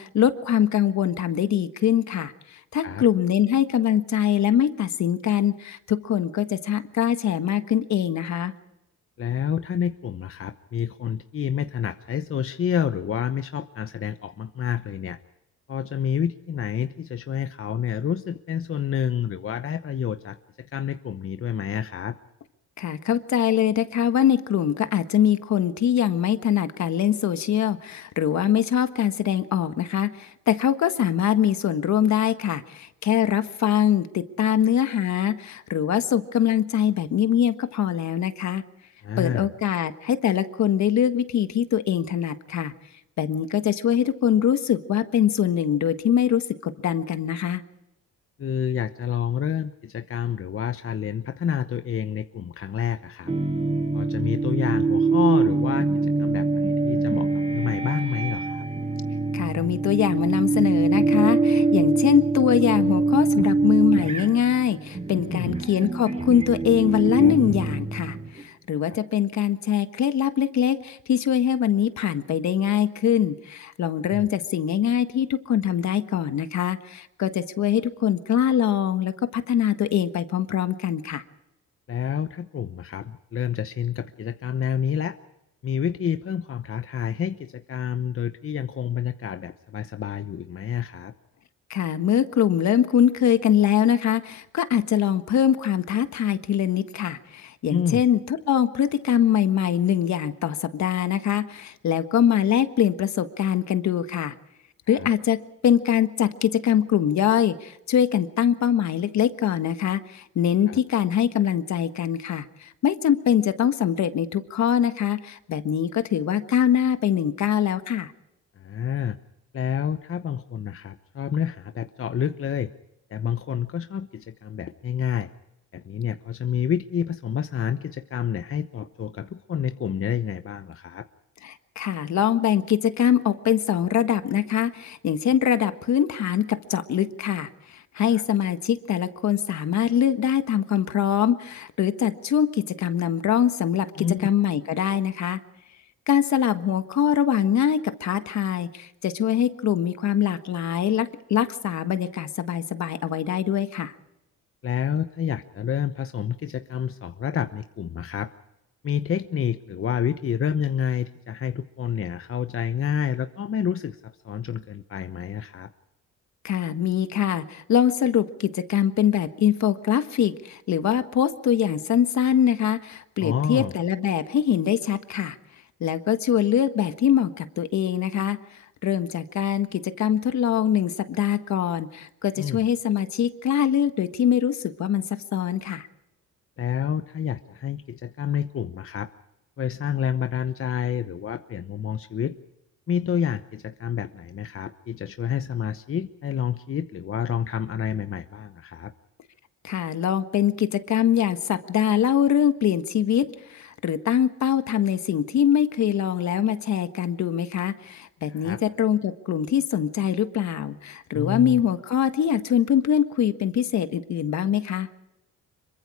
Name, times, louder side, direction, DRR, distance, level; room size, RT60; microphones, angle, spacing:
voice 1, 0.0-8.5 22.8-38.6 39.2-42.7 43.2-47.6 59.3-81.2 91.7-98.2 98.5-104.3 104.9-118.1 131.4-145.4 146.1-153.9 166.4-175.3 175.8-178.4 178.8-185.9 199.6-214.9, left 9 dB, 65° left, 10 dB, 1.5 m, -23 dB
voice 2, 9.2-15.2 15.7-22.2 39.0-39.5 48.4-53.3 53.9-58.6 65.2-65.6 68.9-69.0 74.1-74.3 81.9-85.2 85.6-91.1 97.7-98.0 104.9-105.1 110.7-110.8 118.6-119.2 119.5-122.7 123.1-125.3 125.7-131.1 138.1-138.2 144.0-144.3 154.6-158.3 158.8-165.7 173.2-173.7 182.4-182.7 186.6-189.1 189.6-192.4 192.9-198.9 208.3-208.6 211.1-211.6, left 8 dB, 45° left, 10 dB, 1.0 m, -28 dB
sound 1, 53.3-68.4, right 3 dB, 20° right, 2.0 m, -24 dB
25.5 x 23.5 x 4.9 m, 0.91 s
cardioid pair, 90°, 30 cm